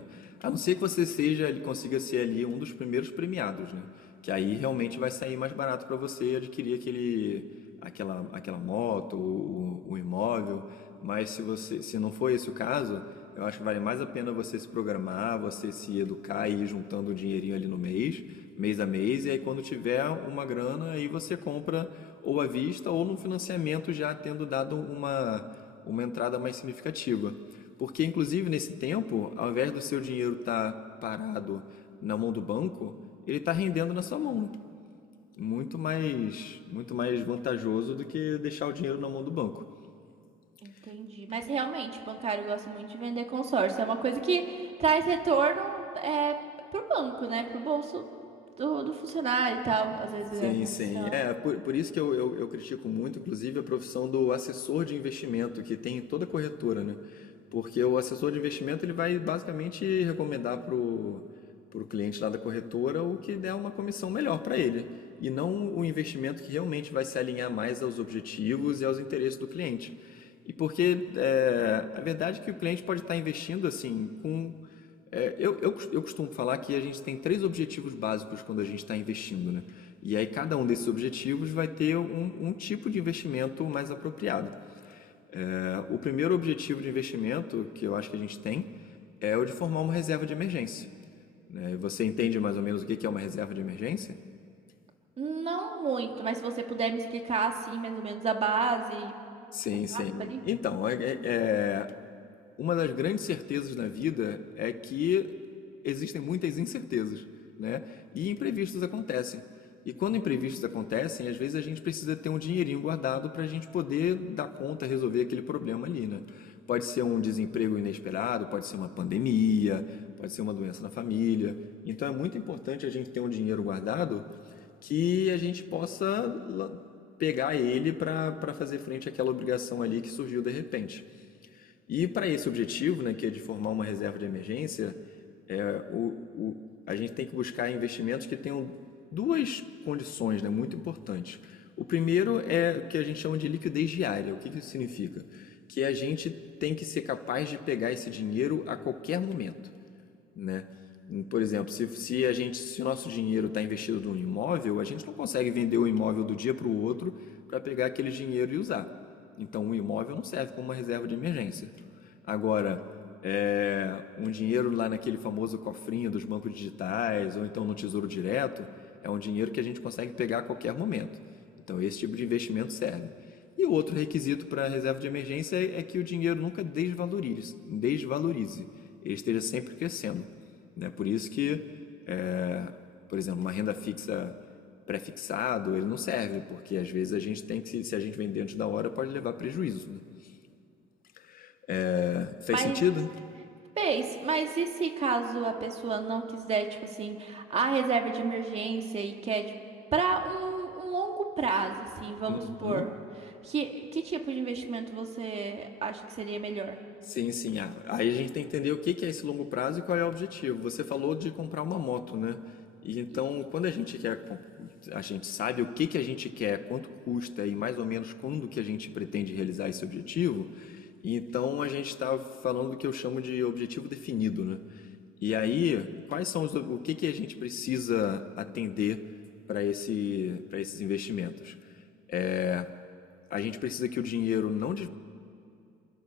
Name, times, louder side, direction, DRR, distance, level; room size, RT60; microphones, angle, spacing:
voice 1, 0.0-3.9 4.2-7.4 7.8-13.0 13.4-25.4 25.8-30.7 31.0-31.6 32.0-32.9 33.3-34.5 35.4-39.6 50.4-61.2 61.7-64.8 65.2-74.5 75.1-84.5 84.8-88.7 89.2-90.9 91.5-94.2 99.5-101.9 102.6-105.3 105.8-107.2 107.6-109.4 109.9-121.5 121.8-124.2 124.8-126.8 127.2-131.0 131.6-134.9 135.5-136.6 136.9-138.7 139.1-146.3 146.6-149.5 150.4-150.6 151.1-157.1 157.5-158.9 159.4-161.7 162.3-162.8 163.2-168.7 169.0-171.1 171.7-173.1 173.6-178.6 179.0-180.3 180.8-181.6 182.1-182.8 183.1-184.3 184.9-190.0 191.2-193.1 202.3-202.9 207.1-212.4 212.8-224.8 225.2-229.0 229.5-231.5 232.1-232.7 233.3-234.9, left 9 dB, 55° left, 11 dB, 1.0 m, -31 dB
voice 2, 40.6-46.4 46.7-48.1 48.6-51.3 95.2-99.2 99.7-100.4 192.5-192.8 193.8-199.5 199.9-202.9 203.4-206.8, right 5 dB, 40° right, 4 dB, 2.4 m, -30 dB
27.5 x 27.5 x 7.0 m, 2.5 s
cardioid pair, 110°, 17 cm